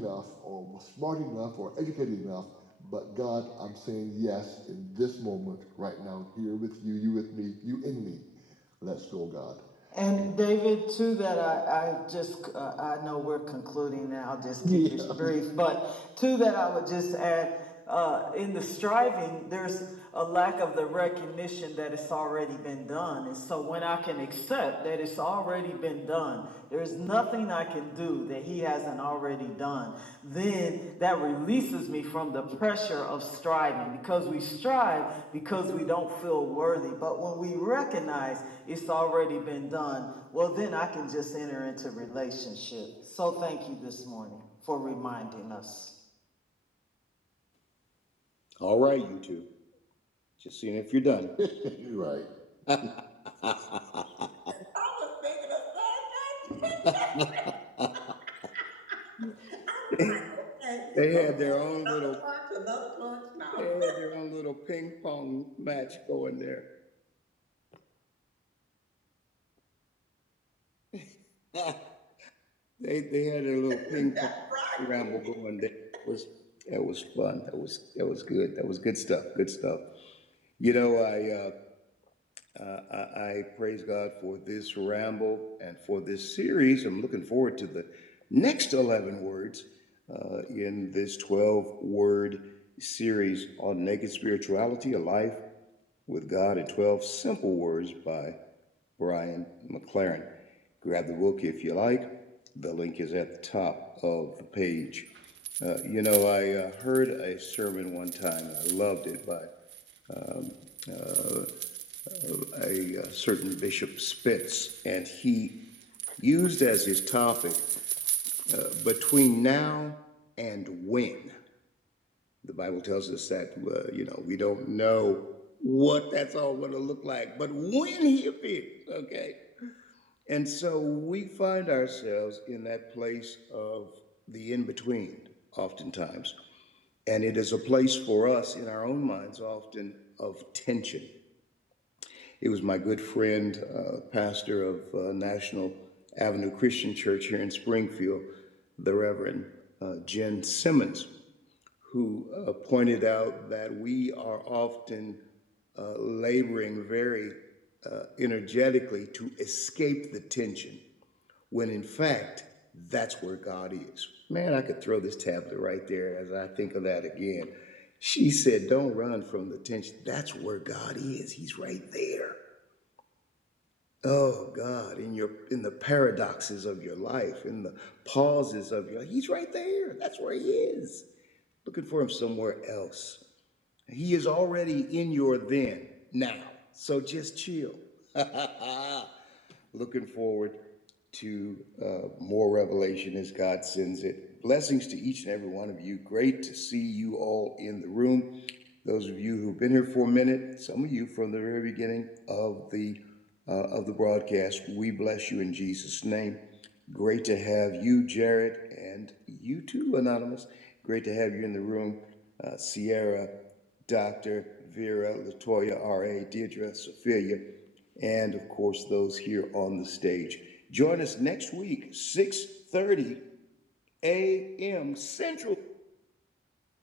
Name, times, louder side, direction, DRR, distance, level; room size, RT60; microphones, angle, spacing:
voice 1, 0.0-2.5 2.8-8.5 8.8-9.6 9.8-10.3 14.6-15.3 51.4-52.3, equal, 20° right, 5 dB, 1.4 m, -34 dB
voice 2, 9.9-17.5 17.9-26.4 26.7-44.4 44.6-45.9, equal, 10° left, 2 dB, 3.2 m, -31 dB
voice 3, 48.6-49.4 50.4-51.3 52.7-52.8 53.4-54.5 56.8-57.3 57.8-57.9 59.2-59.3 60.0-60.2 60.9-62.2 63.5-66.6 71.5-71.7 72.8-74.1 74.9-75.7 76.1-76.2 76.7-80.2 80.6-81.5 82.5-89.6 90.1-92.4 92.8-95.3 96.1-98.3 99.0-100.2 100.8-102.0 102.6-105.0 105.6-109.5 110.1-110.5 110.8-111.5 112.1-115.5 116.1-117.8 118.5-119.9 120.4-121.4 122.4-125.2 125.6-129.9 130.3-133.9 134.3-135.2 135.5-136.3 137.1-141.1 142.0-145.7 146.1-148.4 148.8-149.5 149.8-151.1 151.8-155.2 155.8-157.3 157.8-160.8 161.5-162.2 162.7-172.4 174.0-181.0 181.7-183.2 183.9-185.8 186.1-187.7 188.1-189.4 189.7-190.5 191.1-194.1 194.4-198.5 198.8-203.0 203.5-206.4 206.9-211.9 212.4-213.3 213.9-217.4 218.0-222.5 222.7-223.1 224.0-225.6, left 2 dB, 35° left, 11 dB, 0.8 m, -30 dB
voice 4, 54.5-57.4 57.9-58.0 58.4-59.0 59.4-63.9 73.7-75.1, right 2 dB, 50° right, 1 dB, 4.3 m, -35 dB
sound 1, 105.1-107.1 107.4-109.4 109.7-119.3, right 13 dB, 85° right, 2.1 m, -34 dB
29.0 x 21.5 x 5.3 m, 0.91 s
head